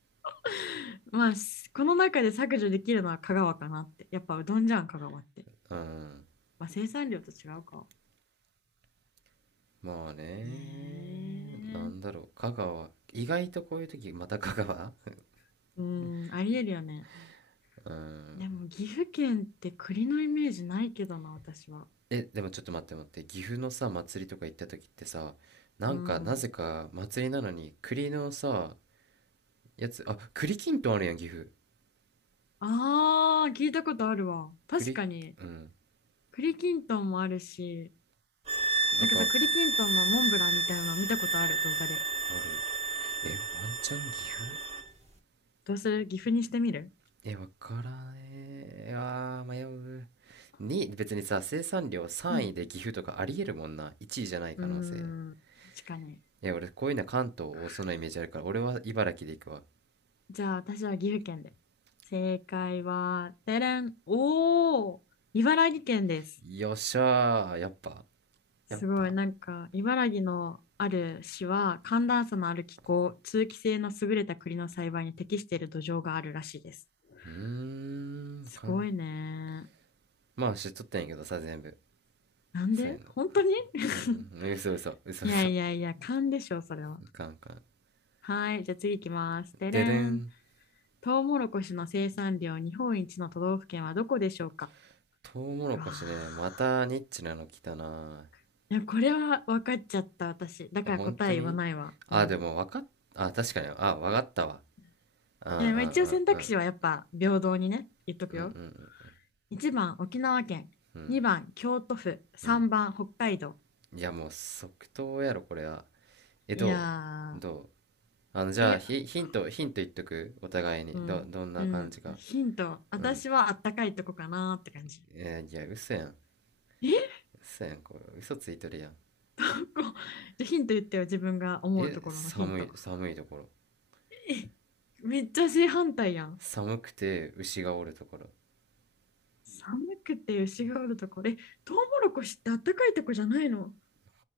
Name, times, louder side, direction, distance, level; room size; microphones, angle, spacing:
voice 1, 0.2-3.9 4.1-5.2 6.6-7.8 10.4-11.9 15.8-17.0 18.3-21.4 21.7-21.8 25.9-26.3 32.6-35.3 36.4-37.9 39.0-42.0 45.7-46.9 52.3-52.5 54.6-55.3 55.9-56.2 57.7-57.8 60.3-61.5 62.1-65.0 65.3-66.2 68.8-76.7 77.2-77.3 78.7-79.7 82.5-84.3 85.2-87.0 88.2-90.2 91.0-94.7 95.7-96.5 98.7-102.3 105.6-107.8 108.2-108.5 109.5-110.6 111.1-112.2 112.4-113.5 116.5-117.4 118.6-118.8 120.9-121.3 121.6-121.9 122.3-125.0 126.8-127.2 129.4-132.5 134.1-134.5 135.0-136.4 139.6-143.7, left 5 dB, 55° left, 0.4 m, -30 dB
voice 2, 5.7-6.2 9.8-12.9 13.1-15.1 16.0-16.3 17.1-17.4 17.9-18.4 22.1-25.3 25.8-28.7 29.8-31.4 34.8-34.9 35.4-35.7 38.9-39.3 42.3-42.6 42.9-44.6 47.2-55.0 55.6-55.7 56.4-59.6 66.4-68.0 68.7-69.1 77.2-78.8 80.4-81.7 82.8-83.0 83.9-85.5 87.1-87.6 89.7-90.3 95.2-98.3 100.9-101.6 102.1-102.8 103.1-104.6 105.4-106.4 108.3-108.7 110.9-111.1 112.4-112.6 113.9-114.7 114.9-115.8 116.5-116.8 117.3-117.6 118.3-122.2 123.0-123.2 125.1-126.1 127.5-128.9 131.8-133.5 136.5-138.3, right 4 dB, 65° right, 0.5 m, -34 dB
sound 1, 38.5-44.9, right 3 dB, 40° right, 1.2 m, -30 dB
5.9 x 3.0 x 5.7 m
head